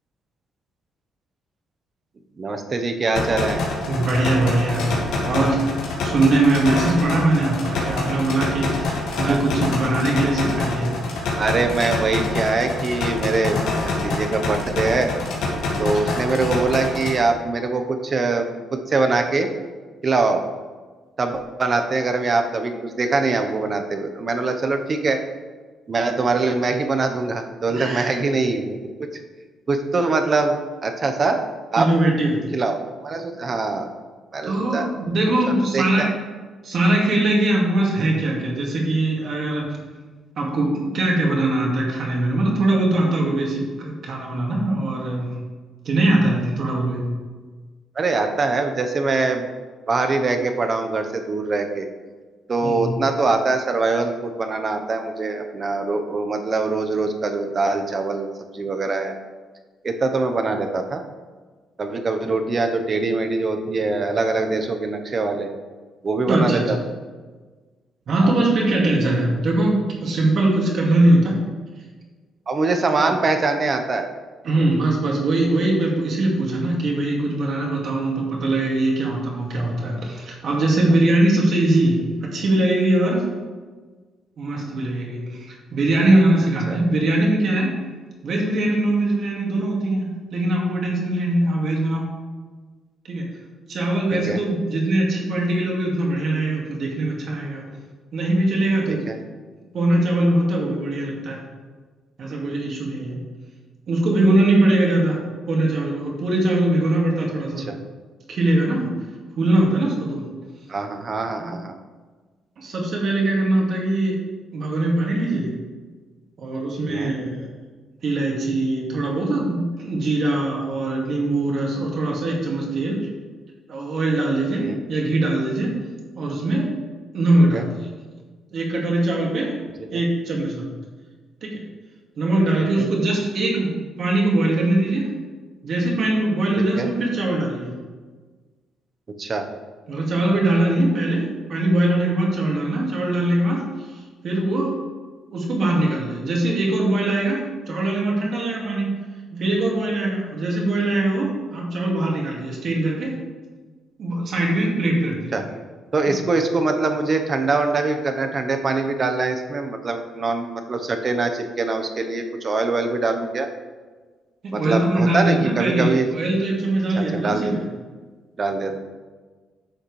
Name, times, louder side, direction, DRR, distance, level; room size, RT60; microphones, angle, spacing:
voice 1, 2.4-3.6 9.2-9.4 11.4-15.1 15.8-19.5 20.0-20.5 21.2-25.2 25.9-28.9 29.7-31.4 31.7-31.9 32.5-33.9 34.3-34.9 35.5-36.1 48.0-49.5 49.9-51.9 52.5-58.3 58.5-59.1 59.8-61.0 61.8-65.5 66.0-66.8 68.2-68.3 72.5-74.1 86.7-86.8 94.1-94.4 99.1-99.2 107.7-107.8 110.7-111.7 116.9-117.1 124.6-124.8 127.4-127.6 129.9-130.0 132.6-132.9 136.6-136.9 139.2-139.5 155.3-155.4 155.9-163.5 164.5-166.1 167.0-167.5 168.4-168.7, right 3 dB, 40° right, 6 dB, 0.9 m, -23 dB
sound 1, 3.2-17.2, left 2 dB, 85° left, 1.9 m, -26 dB
voice 2, 3.9-4.9 5.2-5.6 6.0-10.9 16.0-16.1 27.7-28.2 31.8-32.4 34.4-36.1 36.6-39.7 40.4-45.3 45.8-47.0 52.6-52.9 66.3-66.6 68.1-71.4 74.4-83.3 84.4-87.7 88.2-92.0 93.0-93.3 93.7-97.6 98.1-99.0 99.7-101.4 102.2-103.2 103.9-105.2 105.5-107.7 108.3-108.9 109.4-110.2 111.4-111.6 112.6-114.2 114.5-115.5 116.4-117.5 118.0-123.1 123.7-125.8 126.2-126.7 127.1-127.7 128.5-129.5 129.9-130.6 131.4-131.6 132.2-135.1 135.6-137.7 139.9-144.7 145.3-148.9 149.3-153.1 154.0-155.5 164.4-167.6, right 1 dB, 60° right, -2 dB, 2.2 m, -21 dB
10.0 x 6.4 x 3.3 m, 1.4 s
cardioid pair, 90°, 0 cm